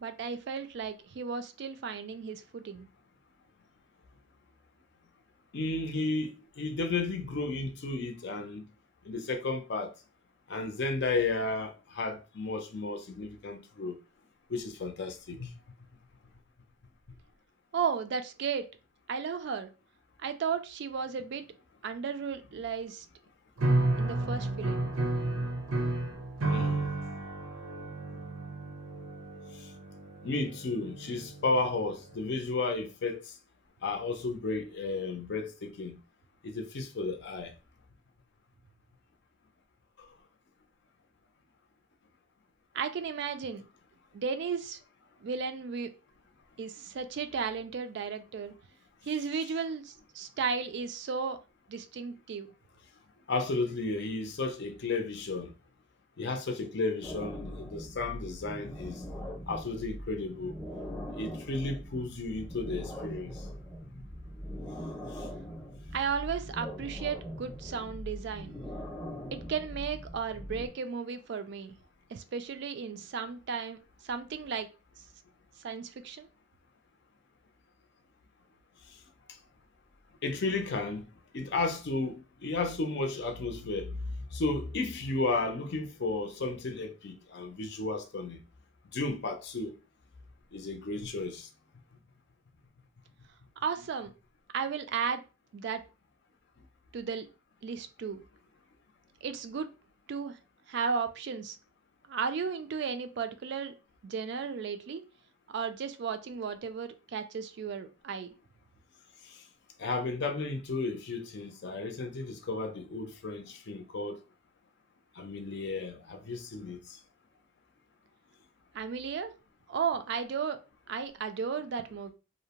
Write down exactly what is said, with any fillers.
but I felt like he was still finding his footing. Mm, he he definitely grew into it, and in the second part, and Zendaya had much more significant role, which is fantastic. Oh, that's great. I love her. I thought she was a bit underutilized in the first film. Me too. She's powerhouse. The visual effects are also break, uh, breathtaking. It's a feast for the eye. I can imagine. Denis Villeneuve is such a talented director. His visual s- style is so distinctive. Absolutely, he is such a clear vision. He has such a clear vision. The sound design is absolutely incredible. It really pulls you into the experience. I always appreciate good sound design. It can make or break a movie for me, especially in some time something like s- science fiction. It really can. It has to. It has so much atmosphere. So if you are looking for something epic and visual stunning, Dune Part Two is a great choice. Awesome. I will add that to the list too. It's good to have options. Are you into any particular genre lately or just watching whatever catches your eye? I have been dabbling into a few things. I recently discovered the old French film called Amelie. Have you seen it? Amelia? Oh, I do I adore that movie.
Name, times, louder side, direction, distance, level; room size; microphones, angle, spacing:
voice 1, 0.0-2.9 17.7-18.7 19.1-19.7 20.2-21.4 21.8-23.1 24.0-24.9 42.7-43.7 44.1-44.8 45.2-45.9 46.6-48.5 49.0-51.4 51.7-52.5 65.9-68.6 69.3-71.8 72.1-73.8 74.0-74.7 75.6-76.3 93.6-94.1 94.5-95.2 95.5-95.8 96.9-97.3 97.6-98.2 99.2-99.7 100.1-100.4 100.7-101.6 102.1-103.7 104.0-105.0 105.5-108.3 118.7-119.3 119.7-120.6 120.9-122.1, right 6 dB, 55° right, 0.3 m, -34 dB
voice 2, 5.5-8.6 9.1-9.9 10.5-14.0 14.5-15.5 26.5-26.8 30.2-33.3 33.8-36.0 36.4-37.5 53.3-55.5 56.2-59.0 59.5-60.5 61.2-63.4 80.2-81.0 81.3-84.0 84.3-88.4 88.9-89.7 90.5-91.5 109.8-114.2 115.2-116.8, left 3 dB, 55° left, 0.5 m, -33 dB
sound 1, 23.6-31.9, right 2 dB, 85° right, 0.6 m, -32 dB
sound 2, 57.0-70.7, equal, 5° left, 0.5 m, -41 dB
2.6 x 2.1 x 2.8 m
head